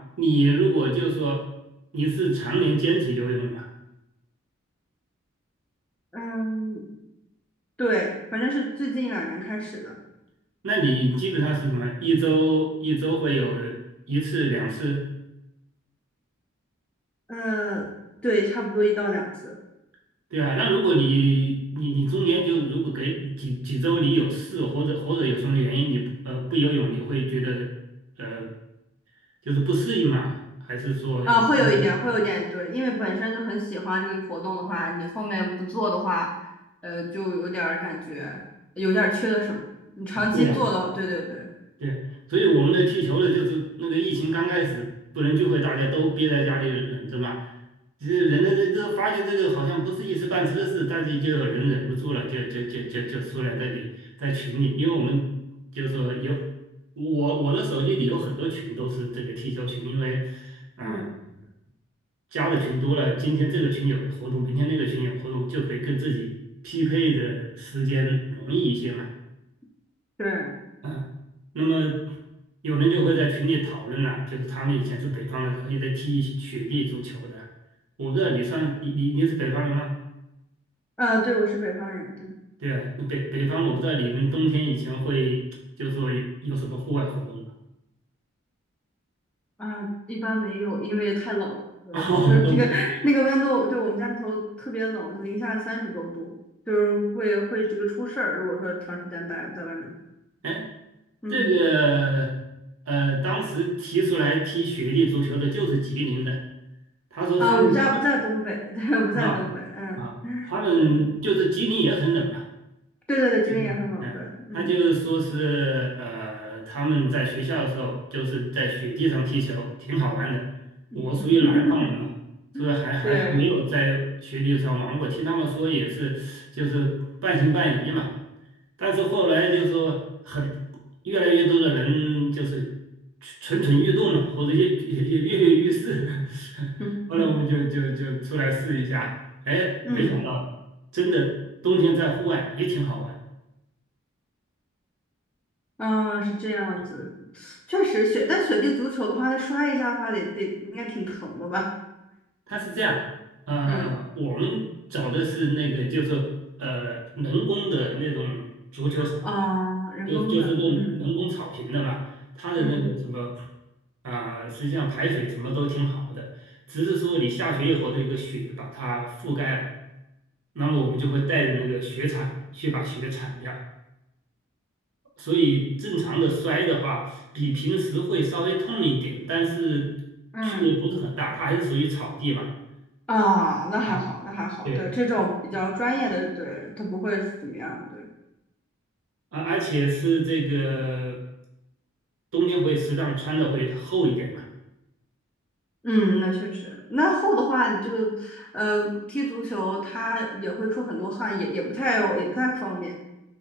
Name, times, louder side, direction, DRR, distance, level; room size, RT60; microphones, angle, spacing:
voice 1, 0.2-1.4 1.9-3.6 10.6-13.7 14.1-15.1 20.3-27.7 28.2-28.5 29.5-30.4 30.6-31.8 40.3-40.6 41.8-42.0 42.3-44.9 45.1-47.5 48.0-53.9 54.2-55.3 55.7-56.4 57.0-61.1 62.3-66.3 66.6-69.1 70.8-71.1 71.5-72.0 72.6-77.4 78.0-80.0 82.6-85.4 85.8-87.4 91.9-92.7 100.4-100.6 101.3-102.3 102.9-106.4 107.1-107.9 109.1-109.4 110.0-110.1 110.5-112.4 113.5-113.7 114.0-114.1 114.5-120.4 120.9-122.0 122.6-128.1 128.8-130.6 131.0-132.7 133.2-136.8 137.1-139.1 139.5-140.4 140.9-141.3 141.6-143.2 152.5-153.0 153.5-156.3 156.6-158.4 158.7-159.2 160.1-162.0 162.4-163.4 164.0-166.3 166.7-169.6 170.6-173.6 175.2-177.0 177.3-179.9 180.4-182.5 183.9-184.0 184.6-184.8 189.3-191.2 192.3-194.4, right 3 dB, 90° right, -2 dB, 0.7 m, -24 dB
voice 2, 6.1-6.9 7.8-9.9 17.3-17.9 18.2-19.6 31.3-36.3 36.8-38.4 38.8-39.6 40.0-41.5 60.8-61.1 70.2-70.5 81.0-82.4 89.6-96.3 96.7-99.9 101.2-101.5 107.4-111.0 113.1-114.7 120.9-121.1 121.7-121.8 122.5-122.7 123.0-123.4 136.8-137.3 139.8-140.2 145.8-151.7 153.6-153.9 158.9-161.0 162.6-162.9 180.3-180.6 183.1-188.1 195.8-202.9, equal, 5° left, -3 dB, 0.4 m, -26 dB
3.7 x 2.4 x 2.9 m, 0.89 s
head